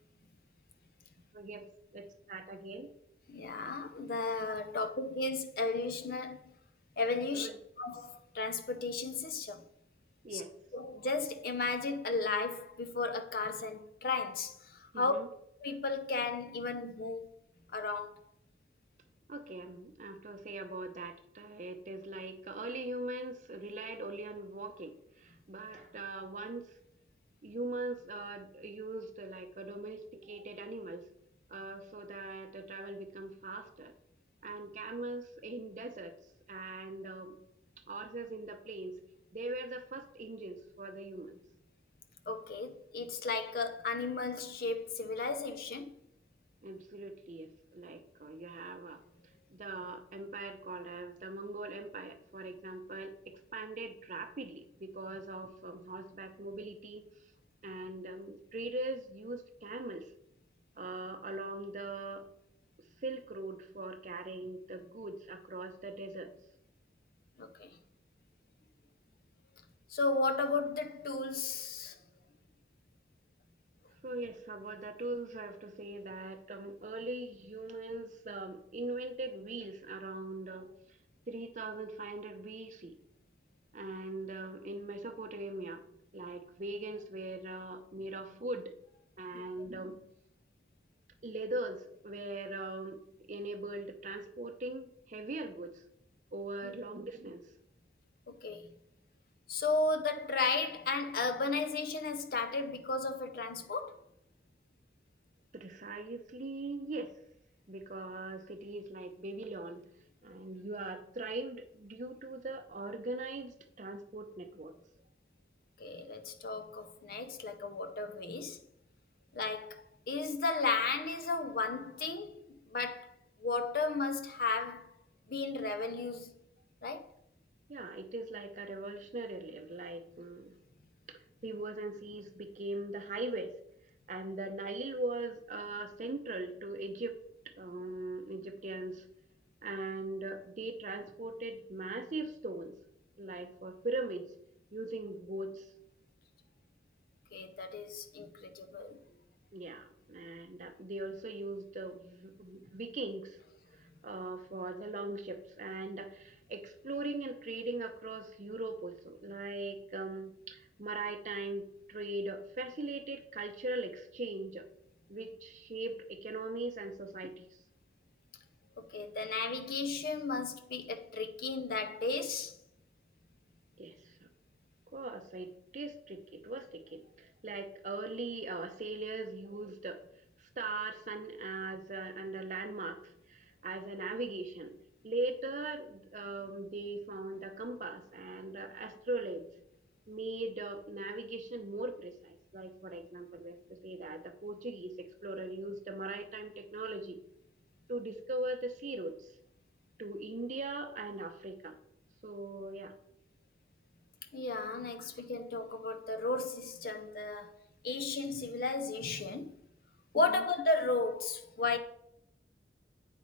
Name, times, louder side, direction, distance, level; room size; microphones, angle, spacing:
voice 1, 1.3-1.7 1.9-2.9 7.3-7.6 10.2-10.5 14.9-15.3 19.3-25.0 25.2-26.7 27.4-31.0 31.5-33.9 34.4-36.1 36.5-37.4 37.9-39.0 39.3-41.4 46.6-49.0 49.5-57.1 57.6-60.0 60.8-62.3 63.0-66.3 74.0-80.7 81.3-83.0 83.7-85.8 86.1-88.7 89.2-90.0 91.2-95.8 96.3-97.5 105.5-107.1 107.7-109.9 110.2-114.7 127.7-130.5 131.1-133.5 134.1-137.2 137.6-139.0 139.6-142.8 143.2-144.3 144.7-145.6 149.5-153.4 154.0-164.7 165.1-167.4 173.8-174.1 174.9-180.0 180.6-184.8 185.0-189.5 190.1-197.2 197.9-199.1 200.0-201.8 202.2-203.0 210.3-210.4, right 2 dB, 45° right, 0.6 m, -41 dB
voice 2, 3.3-6.4 7.0-7.5 7.8-9.6 10.3-10.4 10.7-15.1 15.6-17.3 17.7-18.2 42.3-45.9 67.4-67.8 69.9-72.0 89.3-89.5 96.6-96.8 98.3-98.6 99.5-104.0 115.8-118.6 119.3-123.1 123.4-124.9 125.3-126.4 126.8-127.1 147.3-149.0 168.8-172.5 204.3-207.5 207.8-209.5 210.1-211.8, left 3 dB, 55° left, 0.6 m, -34 dB
8.2 x 5.4 x 3.1 m
head